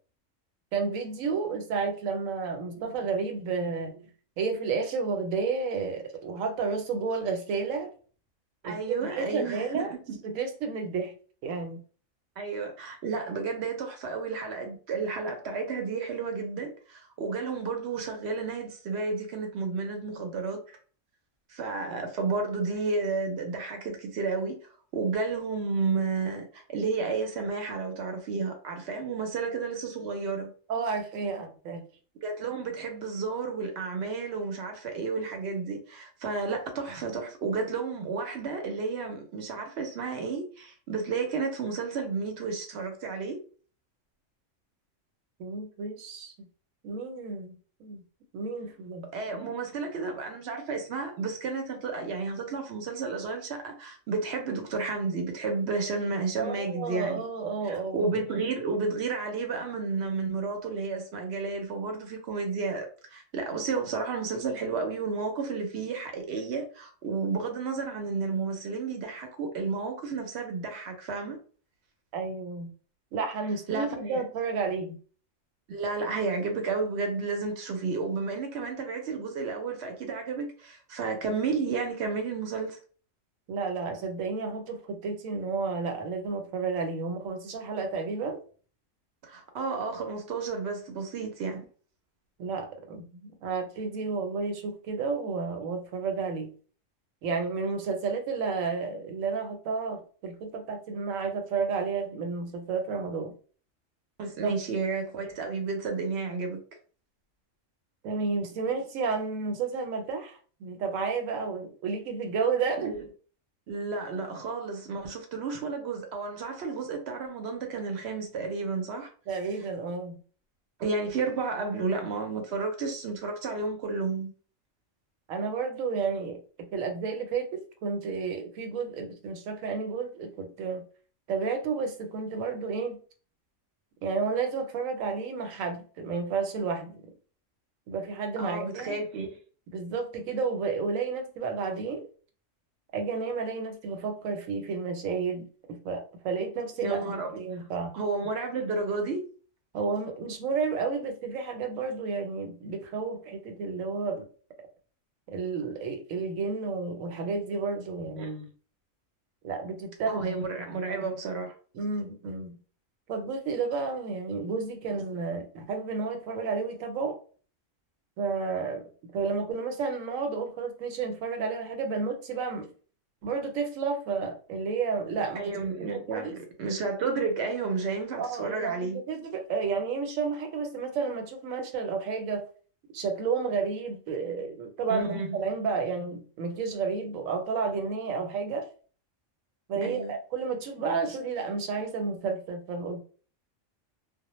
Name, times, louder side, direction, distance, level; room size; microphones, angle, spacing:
voice 1, 0.7-4.0 4.4-7.9 8.6-8.8 9.1-9.9 10.2-11.1 11.4-11.8 30.7-31.8 45.4-46.3 46.8-48.0 48.3-49.1 56.4-58.1 72.1-72.7 73.1-75.0 83.5-88.4 92.4-96.5 97.2-103.3 104.4-104.6 108.0-112.9 119.3-120.2 125.3-126.4 126.7-130.8 131.3-133.0 134.0-136.9 137.9-139.0 139.7-142.1 142.9-147.9 149.7-154.3 155.3-158.5 159.4-160.3 161.7-162.6 163.1-167.2 168.2-172.7 173.2-175.4 175.9-176.4 178.2-182.5 182.9-188.7 189.7-193.0, right 4 dB, 85° right, 1.0 m, -31 dB
voice 2, 8.6-10.2 12.4-20.8 21.5-30.5 32.2-43.4 49.1-57.2 57.6-62.9 63.1-71.4 73.7-74.2 75.7-82.8 89.2-91.6 104.2-106.6 112.8-113.0 113.7-119.1 120.8-124.3 138.4-139.4 146.8-147.6 147.9-149.2 158.2-158.3 160.1-161.5 175.4-179.0 184.9-185.4 189.8-190.1, right 4 dB, 65° right, 0.7 m, -32 dB
2.1 x 2.0 x 2.9 m
omnidirectional pair, 1.3 m